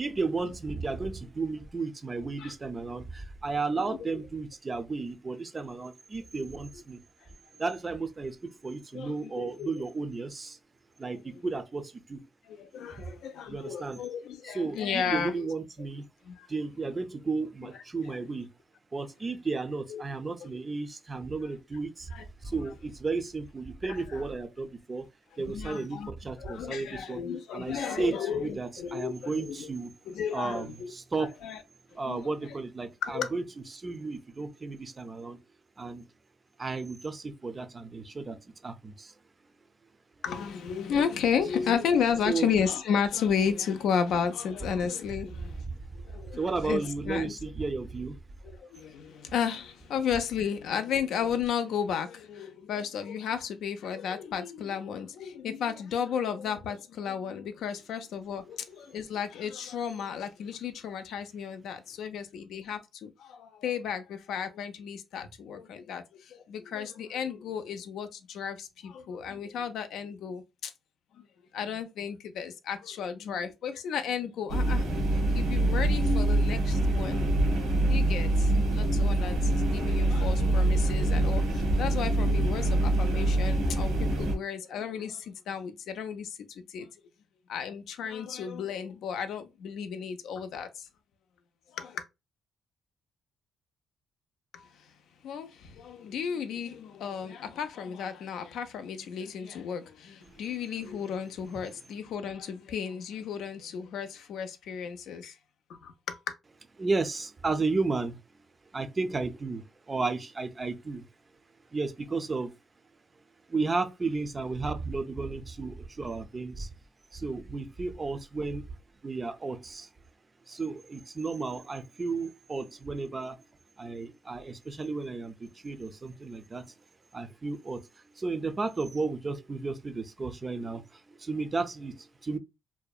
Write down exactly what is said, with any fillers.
If they want me, they are going to do me do it my way this time around. I allow them do it their way, but this time around, if they want me, that is why most times it's good for you to know or know your own yes, like be good at what you do. You understand? So if they Yeah. really want me, they, they are going to go my, through my way. But if they are not, I am not in a haste. I'm not going to do it. So it's very simple. You pay me for what I have done before. They will sign a new contract concerning this one, and I say to you that I am going to um, stop. Uh, what they call it? Like I'm going to sue you if you don't pay me this time around, and I will just say for that and ensure that it happens. Okay. I think that's So actually a smart way to go about it, honestly. so what about It's you? Let me smart. see hear your view. Uh, obviously, I think I would not go back. First off, you have to pay for that particular month. In fact, double of that particular one because first of all, it's like a trauma. Like you literally traumatized me on that. So obviously, they have to pay back before I eventually start to work on that because the end goal is what drives people, and without that end goal, I don't think there's actual drive. But if it's that end goal, uh-uh, you be ready for the next one you get, not the one that's giving you false promises at all. That's why for me, words of affirmation or people words, I don't really sit down with it. I don't really sit with it. I'm trying to blend, but I don't believe in it, all that. Well, do you really, um, apart from that now, apart from it relating to work, do you really hold on to hurts? Do you hold on to pains? Do you hold on to hurtful experiences? Yes, as a human, I think I do, or I, sh- I, I do. Yes, because of we have feelings and we have blood running through through our veins, so we feel hot when we are hot. So it's normal. I feel hot whenever I, I especially when I am betrayed or something like that. I feel hot. So in the part of what we just previously discussed right now, to me that is to me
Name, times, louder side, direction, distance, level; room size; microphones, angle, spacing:
voice 1, 0.0-7.0 7.6-10.6 11.0-12.2 13.0-13.1 13.5-14.0 14.4-16.1 16.5-18.5 18.9-22.2 22.4-25.1 25.4-27.2 27.5-29.9 30.3-31.3 31.9-33.4 33.7-35.4 35.8-36.0 36.6-39.1 42.3-42.5 45.7-45.8 46.2-48.2 106.8-108.2 108.7-111.1 111.7-112.5 113.5-116.7 117.1-118.6 119.0-119.9 120.5-123.4 123.8-126.7 127.1-127.8 128.2-132.4, right 3 dB, 30° right, 0.4 m, -33 dB
voice 2, 8.9-9.9 12.5-15.3 16.3-16.5 18.0-18.2 19.9-20.0 20.4-20.5 22.1-22.2 23.8-24.2 25.4-26.1 26.4-29.7 30.1-30.9 31.2-31.6 32.1-32.3 33.0-33.3 40.2-45.6 45.9-47.3 48.4-70.7 71.2-71.3 71.5-77.2 77.9-86.9 87.5-90.9 91.7-92.0 94.5-94.7 95.2-105.4 105.7-106.2, left 7 dB, 75° left, 0.4 m, -33 dB
sound 1, 74.5-84.4, right 1 dB, 85° right, 0.9 m, -25 dB
2.6 x 2.1 x 2.3 m
cardioid pair, 90°, 0 cm